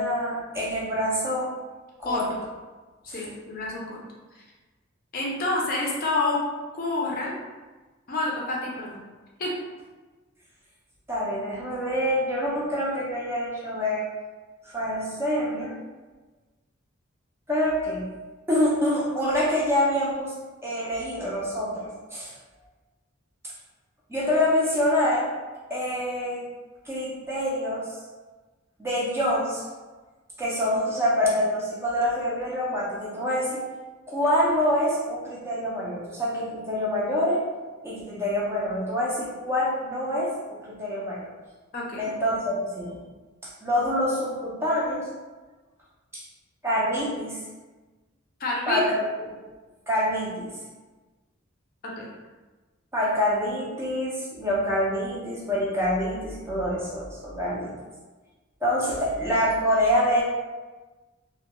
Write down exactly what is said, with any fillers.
en el brazo corto. Sí, el brazo corto. Entonces, esto ocurre. Vamos a tocar ti, Está bien, déjame ver. Yo no creo que te haya hecho de falsemia. Pero ¿qué? Una que ya habíamos eh, leído nosotros. Yo te voy a mencionar eh, criterios de Jones que son usados para el diagnóstico de la fiebre reumática. Y tú vas a decir cuál no es un criterio mayor. Tú sabes que hay criterios mayores y criterios menores. Tú vas a decir cuál no es un criterio mayor. Okay. Entonces, sí. Nódulos subcutáneos, carnitis. Carnitis. Okay. Palcarditis, miocarditis, pericarditis, todo eso son carnitis. Entonces, la corea de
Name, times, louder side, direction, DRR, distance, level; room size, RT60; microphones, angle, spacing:
voice 1, 0.0-1.5 2.0-2.3 3.1-3.2 11.1-14.1 14.7-15.8 17.5-18.0 18.5-20.3 20.6-22.3 24.1-25.3 25.7-26.4 26.9-27.9 28.8-29.6 30.4-33.6 34.1-37.4 37.8-40.3 40.6-41.3 42.0-43.0 43.6-45.0 46.1-46.2 46.6-47.4 48.7-49.0 49.9-50.5 52.9-57.7 58.6-60.2, equal, 10° right, -6 dB, 0.4 m, -26 dB
voice 2, 2.0-2.4 3.0-4.0 4.4-4.5 5.1-6.4 6.7-7.3 8.1-9.0 9.4-9.5 41.7-42.1 48.4-48.8 51.8-52.1, left 2 dB, 45° left, -3 dB, 0.5 m, -28 dB
2.2 x 2.1 x 2.9 m, 1.3 s
head